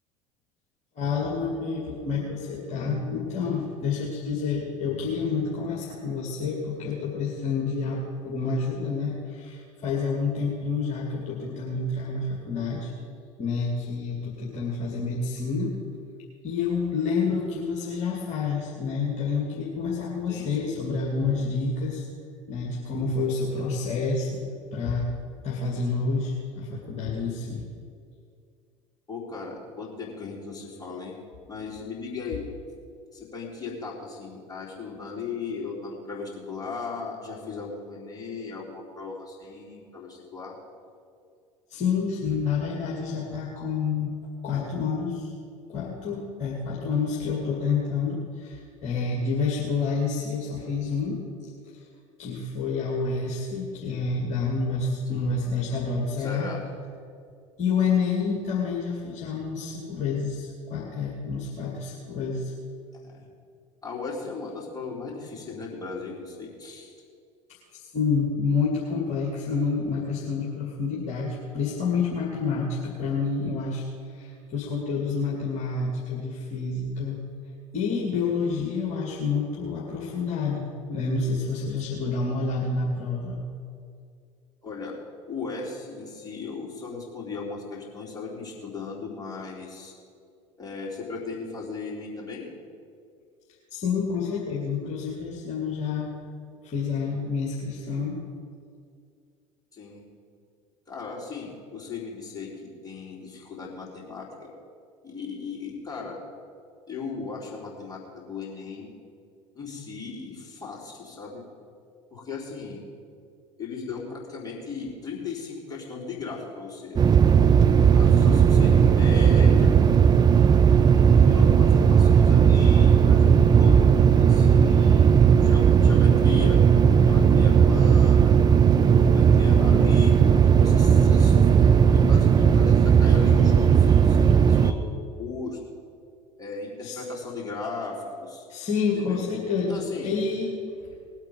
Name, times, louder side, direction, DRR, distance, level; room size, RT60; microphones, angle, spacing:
voice 1, 1.0-12.9 13.4-15.8 16.4-22.0 22.5-24.4 24.7-25.1 25.4-27.6 41.7-44.1 44.4-45.3 45.7-51.2 51.7-51.8 52.2-56.5 57.6-62.5 67.7-77.2 77.7-83.4 93.7-96.1 96.6-98.2 136.8-137.0 138.5-140.6, left 4 dB, 45° left, -3 dB, 2.2 m, -28 dB
voice 2, 20.3-20.7 29.1-31.2 31.5-32.4 33.1-40.6 55.1-55.4 56.2-56.7 62.9-63.3 63.8-67.0 81.8-82.0 84.6-85.0 85.3-89.9 90.6-92.5 99.7-100.0 100.9-104.5 105.0-106.2 106.9-108.9 109.6-111.4 112.1-112.9 113.6-117.1 117.8-119.7 121.1-126.6 127.0-128.4 129.0-135.6 136.4-138.4 138.9-139.2 139.6-140.1, left 4 dB, 20° left, -4 dB, 4.1 m, -36 dB
sound 1, 117.0-134.7, right 7 dB, 25° right, 0.7 m, -17 dB
19.5 x 8.2 x 5.3 m, 2.3 s
figure-of-eight pair, 70°, 17 cm